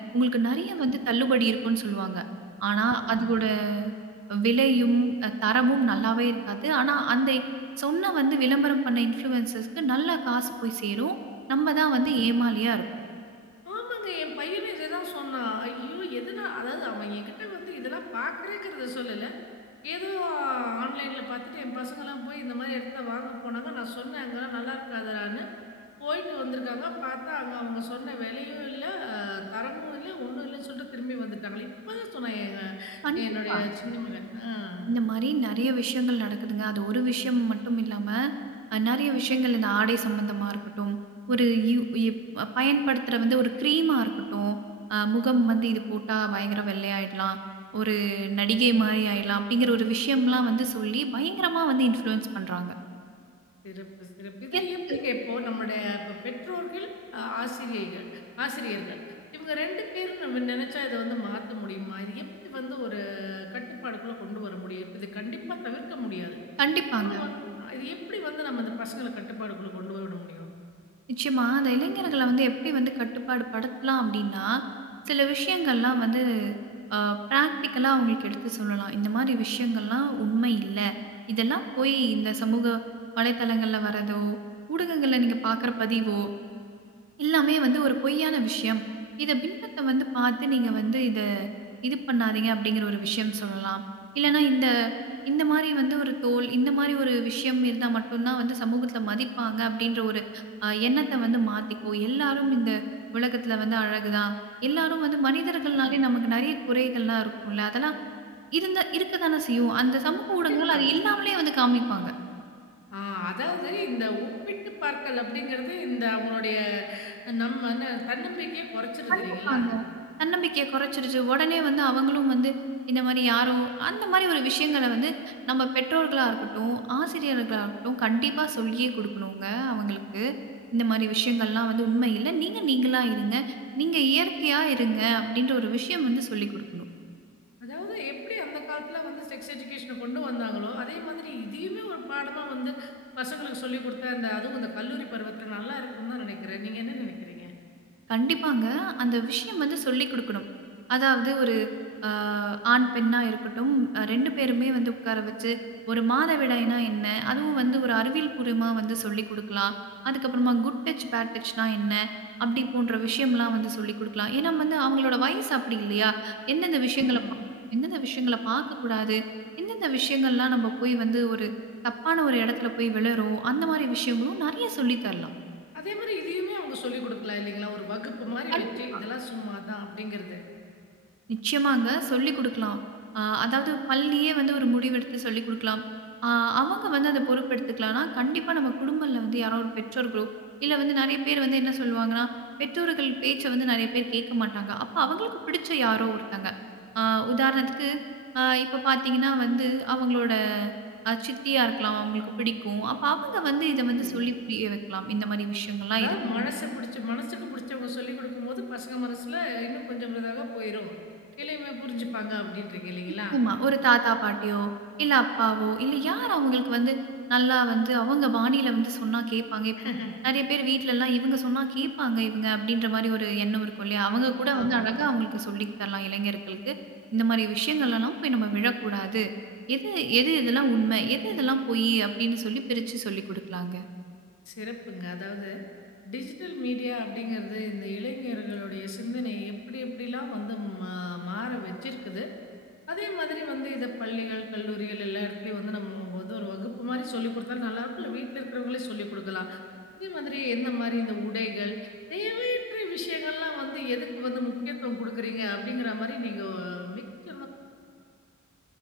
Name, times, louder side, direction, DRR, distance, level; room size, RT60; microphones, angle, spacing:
voice 1, 0.1-2.2 2.6-3.9 4.3-7.4 7.8-11.2 11.5-12.8 33.0-33.2 33.5-33.7 34.9-38.3 38.7-41.0 41.3-44.6 44.9-47.4 47.7-52.7 54.5-54.6 54.9-55.0 66.6-67.3 71.1-74.6 75.1-76.6 76.9-80.9 81.3-82.8 83.2-84.4 84.7-86.3 87.2-88.8 89.2-91.5 91.8-93.8 94.2-94.9 95.3-100.2 100.6-102.8 103.1-104.3 104.6-107.9 108.5-112.1 119.1-119.8 120.2-122.6 122.9-125.1 125.5-130.4 130.7-136.9 148.1-150.4 150.9-151.7 152.0-155.6 155.9-159.7 160.0-162.1 162.4-167.2 167.7-169.3 169.6-171.5 171.8-175.3 178.5-179.0 181.3-182.8 183.1-185.8 186.2-190.3 190.6-192.3 192.6-196.5 197.0-198.0 198.3-200.7 201.0-206.1 206.3-206.5 213.3-214.7 215.0-217.0 217.3-219.8 220.2-226.8 227.1-229.3 229.7-233.9, right 4 dB, 80° right, 11 dB, 0.5 m, -26 dB
voice 2, 2.9-3.4 13.7-19.3 19.8-25.5 26.0-35.0 53.6-59.0 59.3-66.4 67.0-70.5 105.8-105.9 110.4-110.9 112.9-119.8 137.6-147.5 167.0-167.4 175.7-180.4 203.9-204.3 205.9-210.9 211.4-213.5 219.8-220.1 224.5-225.0 234.5-235.6 236.1-242.3 242.9-249.6 250.0-251.8 252.1-257.5, left 3 dB, 70° left, 6 dB, 0.8 m, -33 dB
10.5 x 4.8 x 6.9 m, 2.3 s
head